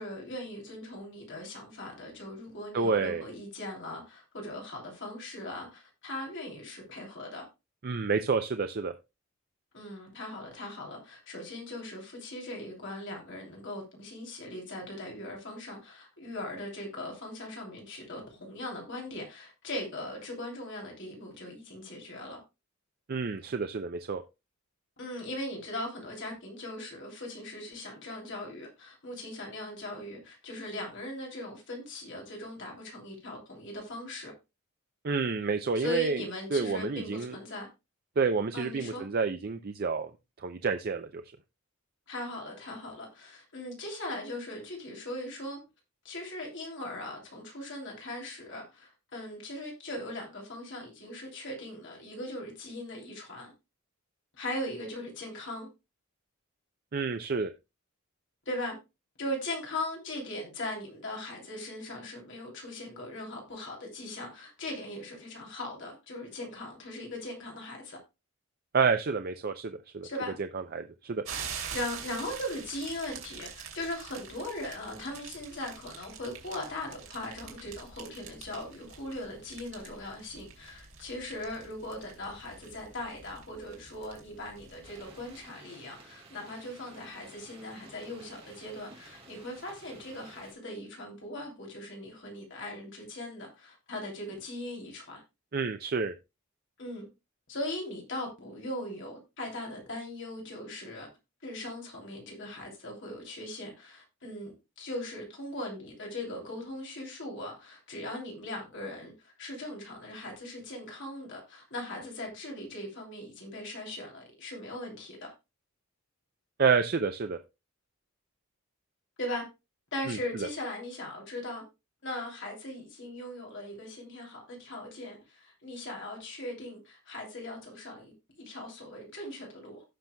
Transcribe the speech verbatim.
呃，愿意遵从你的想法的，就如果你有任何对。意见了，或者好的方式啊，他愿意是配合的。嗯，没错，是的是的。嗯，太好了太好了。首先就是夫妻这一关，两个人能够同心协力，在对待育儿方上育儿的这个方向上面取得同样的观点，这个至关重要的第一步就已经解决了。嗯，是的是的，没错。嗯，因为你知道很多家庭就是父亲是想这样教育，母亲想那样教育，就是两个人的这种分歧啊，最终达不成一条统一的方式。嗯，没错，因所以你为对，们其我们已实并不经存在对，我们其实嗯，你说。并不存在，已经比较统一战线了，就是。太好了太好了。嗯，接下来就是具体说一说，其实婴儿啊，从出生的开始，嗯，其实就有两个方向已经是确定的，一个就是基因的遗传，还有一个就是健康。嗯，是。对吧？就是健康这点在你们的孩子身上是没有出现过任何不好的迹象，这点也是非常好的，就是健康，他是一个健康的孩子。哎，是的，没错，是的是的，是吧？是个健康的孩子，是的。然然后就是基因问题，就是很多人啊，他们现在可能会过大地夸张这个后天的教育，忽略了基因的重要性。其实如果等到孩子再大一大，或者说你把你的这个观察力呀，哪怕就放在孩子现在还在幼小的阶段，你会发现这个孩子的遗传不外乎就是你和你的爱人之间的，他的这个基因遗传。嗯，是。嗯，所以你倒不用有太大的担忧，就是智商层面这个孩子会有缺陷。嗯，就是通过你的这个沟通叙述啊，只要你们两个人是正常的，孩子是健康的，那孩子在智力这一方面已经被筛选了，是没有问题的。呃，是的是的。对吧？但嗯，是是的。接下来你想要知道，那孩子已经拥有了一个先天好的条件，你想要确定孩子要走上一一条所谓正确的路。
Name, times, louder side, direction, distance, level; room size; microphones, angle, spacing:
voice 1, 0.0-7.5 9.7-22.4 25.0-34.3 35.7-37.7 38.5-39.0 42.1-45.6 46.0-53.5 54.4-55.7 58.4-58.8 59.2-68.0 70.0-70.3 71.7-95.2 96.8-97.0 97.5-101.1 101.4-115.3 119.2-119.4 119.9-121.6 122.0-128.1 128.4-129.8, left 1 dB, 55° left, 3.0 m, -39 dB
voice 2, 2.7-3.3 7.8-8.9 23.1-24.2 35.0-36.2 36.5-37.3 38.2-40.1 40.4-41.2 56.9-57.5 68.7-70.1 70.5-71.2 95.5-96.1 116.6-117.4 120.1-120.2, right 5 dB, 45° right, 0.5 m, -29 dB
sound 1, 71.2-85.5, right 7 dB, 65° right, 2.9 m, -45 dB
sound 2, 84.8-90.5, right 3 dB, 25° right, 2.3 m, -54 dB
17.0 x 6.0 x 2.2 m
head